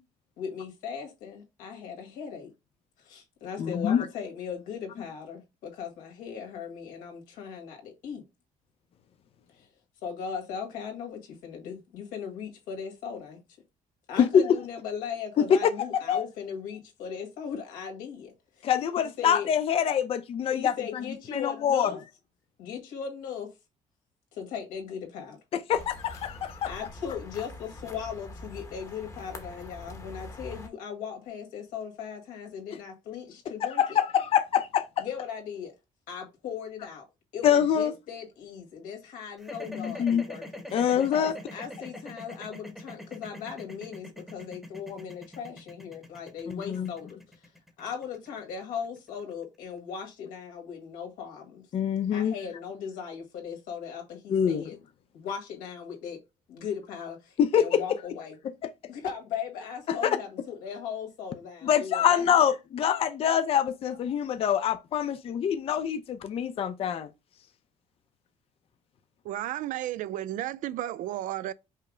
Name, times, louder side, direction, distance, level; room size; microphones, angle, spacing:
voice 1, 0.4-2.5 3.0-8.2 9.5-9.7 10.0-13.4 14.1-18.7 19.0-19.5 20.5-22.0 22.6-23.5 24.3-25.4 26.7-34.0 35.0-35.7 36.1-37.0 37.3-40.6 40.9-47.5 47.8-51.6 52.1-54.8 55.1-56.2 56.5-58.3 58.9-62.4, left 7 dB, 90° left, 1.7 m, -38 dB
voice 2, 3.6-4.1 14.2-14.5 15.5-16.2 18.6-21.0 21.3-21.9 25.5-26.7 33.6-35.1 37.4-37.9 39.7-40.3 40.7-41.4 46.5-46.9 51.7-52.3 54.3-54.6 57.4-57.8 59.9-60.1 61.6-67.1, left 8 dB, 45° left, 0.5 m, -25 dB
sound 1, 25.7-30.7, left 2 dB, 25° left, 1.0 m, -44 dB
sound 2, 39.4-49.6, left 1 dB, ahead, 1.0 m, -43 dB
voice 3, 69.2-71.5, right 13 dB, 70° right, 0.4 m, -33 dB
5.5 x 2.0 x 4.8 m
cardioid pair, 120°, 14 cm